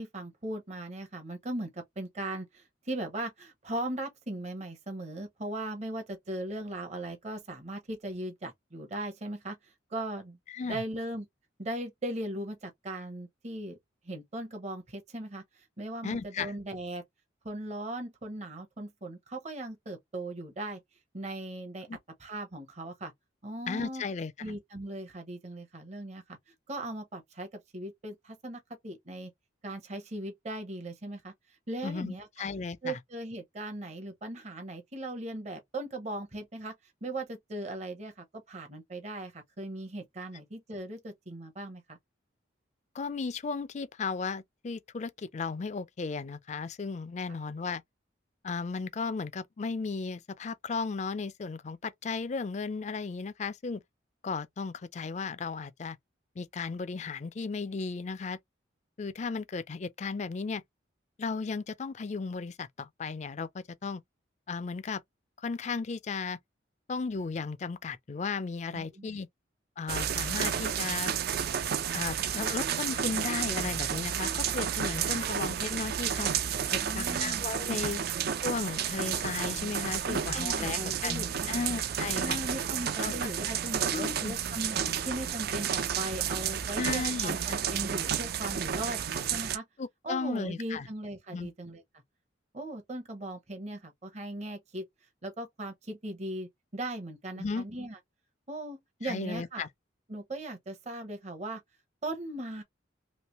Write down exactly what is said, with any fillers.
ที่ฟังพูดมาเนี่ยค่ะ มันก็เหมือนกับเป็นการที่แบบว่าพร้อมรับสิ่งใหม่ ๆ เสมอ เพราะว่าไม่ว่าจะเจอเรื่องราวอะไร ก็สามารถที่จะยืนหยัดอยู่ได้ ใช่ไหมคะ ก็ค่ได้ะ เริ่ม ได้ ได้เรียนรู้มาจากการที่เห็นต้นกระบองเพชร ใช่ไหมคะ ไม่ว่าอมา ันจะคโด่ะ นแดด ทนร้อน ทนหนาว ทนฝน เขาก็ยังเติบโตอยู่ได้ใน ในอือ อัตภาพของเขาอะค่ะ อ๋อ อา ใช่เลยค่ดีะ จังเลยค่ะ ดีจังเลยค่ะ เรื่องเนี้ยค่ะ ก็เอามาปรับใช้กับชีวิตเป็นทัศนคติในการใช้ชีวิตได้ดีเลย ใช่ไหมคะ แล้อือฮวอึ ย่างเงี้ยใคช่ะ เลยคเคย่ะ เจอเหตุการณ์ไหน หรือปัญหาไหนที่เราเลียนแบบต้นกระบองเพชรไหมคะ? ไม่ว่าจะเจออะไรเนี่ยค่ะ ก็ผ่านมันไปได้อะค่ะ เคยมีเหตุการณ์ไหนที่เจอด้วยตัวจริงมาบ้างไหมคะ? ก็มีช่วงที่ภาวะที่ธุรกิจเราไม่โอเคอะนะคะ ซึ่งแน่ค่นะ อนว่า อ่า มันก็เหมือนกับไม่มีสภาพคล่องเนาะ ในส่วนของปัจจัยเรื่องเงิน อะไรอย่างงี้นะคะ ซึ่งก็ต้องเข้าใจว่า เราอาจจะมีการบริหารที่ไม่ดีนะคะ คือถ้ามันเกิดเหตุการณ์แบบนี้เนี่ย เรายังจะต้องพยุงบริษัทต่อไปเนี่ย เราก็จะต้อง อ่า เหมือนกับค่อนข้างที่จะต้องอยู่อย่างจำกัด หรือว่ามีออะืไรที่ ม อ่า สามารถที่จะ อ่า ลด ลดต้นทุนได้ อะไรแบบนี้นะคะ ก็เปรียบเสมือนต้นกระบองเพชรเนาะ ที่ต้องเก็บกักน้ำไว้ในช่วงทะเลทราย ใช่ไหมคะ ซไึม่งก็แห้งแล้งเหมือนกัน อา ใช่ค่ะ ไม่ต้อง เราก็อยู่ได้ ก็เหมือนลด ลดตำแหน่งที่ไม่จำเป็นออกไป เอาไว้ใชแค่ความ่ จำเป็นอยู่ เพื่อความอยู่รอด อย่างงี้ใช่ไหมคะ? ถูกตโอ้้องโฮ ดเลยคี่ะ จังเลยค่ะ ดีอืม จังเลยค่ะ โอ้ ต้นกระบองเพชรเนี่ยค่ะ ก็ให้แง่คิด แล้วก็ความคิดดี ๆ ได้เหมือนกันนอือะฮคึ ะเนี่ย โอ้ ใชอย่่างเงเีล้ยคยค่่ะ ะ หนูก็อยากจะทราบเลยค่ะว่า ต้นไม้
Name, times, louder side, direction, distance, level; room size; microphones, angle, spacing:
voice 1, 0.0-10.4 10.7-11.3 11.6-13.8 14.0-17.0 17.4-20.8 21.1-21.9 22.2-23.1 23.4-24.0 24.4-26.2 26.7-27.5 27.7-29.3 29.6-31.3 31.7-32.3 32.8-36.8 37.0-42.0 68.7-69.1 76.8-77.8 80.1-81.8 82.1-89.7 90.0-91.8 92.5-94.8 95.2-98.0 98.5-99.7 100.1-101.6 102.0-102.6, right 1 dB, 35° right, 0.7 m, -38 dB
voice 2, 10.5-10.8 16.0-16.5 21.9-22.0 23.7-24.3 31.8-33.0 42.9-47.8 48.4-53.8 54.2-56.0 56.4-58.4 59.0-60.6 61.2-64.0 64.5-65.0 65.4-66.4 66.9-69.3 69.8-71.1 71.9-76.3 76.7-78.0 78.4-82.4 83.0-83.1 83.9-84.3 86.8-87.6 89.8-90.9 91.3-91.5 97.4-97.7 99.0-99.7, left 4 dB, 40° left, 0.4 m, -35 dB
sound 1, 69.9-89.6, right 8 dB, 55° right, 0.4 m, -31 dB
3.2 x 2.9 x 3.0 m
head